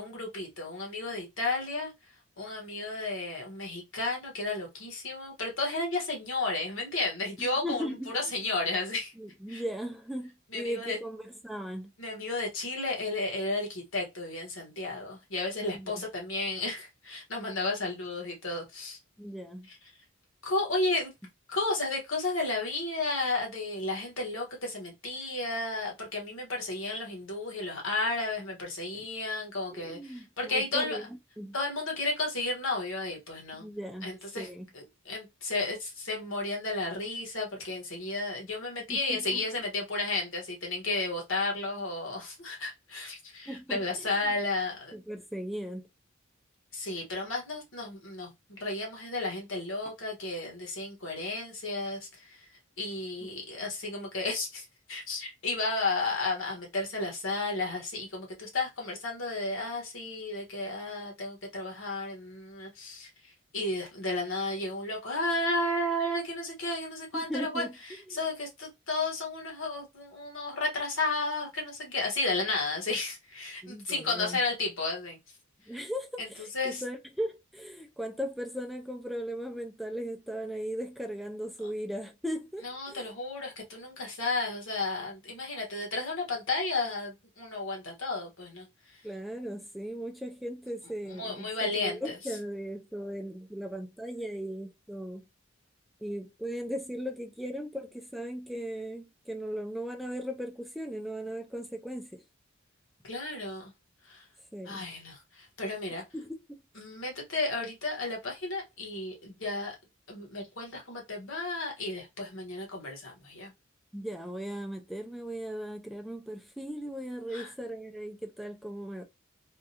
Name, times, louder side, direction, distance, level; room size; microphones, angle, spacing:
voice 1, 0.0-1.9 2.4-9.1 9.5-9.6 10.5-11.0 12.0-19.0 19.7-19.8 20.4-21.1 21.5-31.1 31.5-33.6 34.0-34.5 34.7-44.9 46.7-52.4 52.8-63.1 63.5-75.2 76.2-76.8 82.6-88.7 91.1-92.1 103.0-103.7 104.0-104.2 104.6-106.0 106.7-109.7 110.1-113.5 117.3-117.5, left 2 dB, 70° left, 1.3 m, -33 dB
voice 2, 7.4-8.1 9.2-11.9 15.7-16.0 19.2-19.7 29.7-31.5 33.5-34.1 34.4-34.7 38.9-39.0 39.3-39.4 43.5-44.1 44.9-45.9 67.3-67.7 68.1-68.2 73.6-74.4 75.7-83.1 89.0-95.2 96.0-102.2 104.5-104.8 106.1-106.6 113.9-119.0, equal, ahead, 0.4 m, -38 dB
3.6 x 2.2 x 2.7 m
head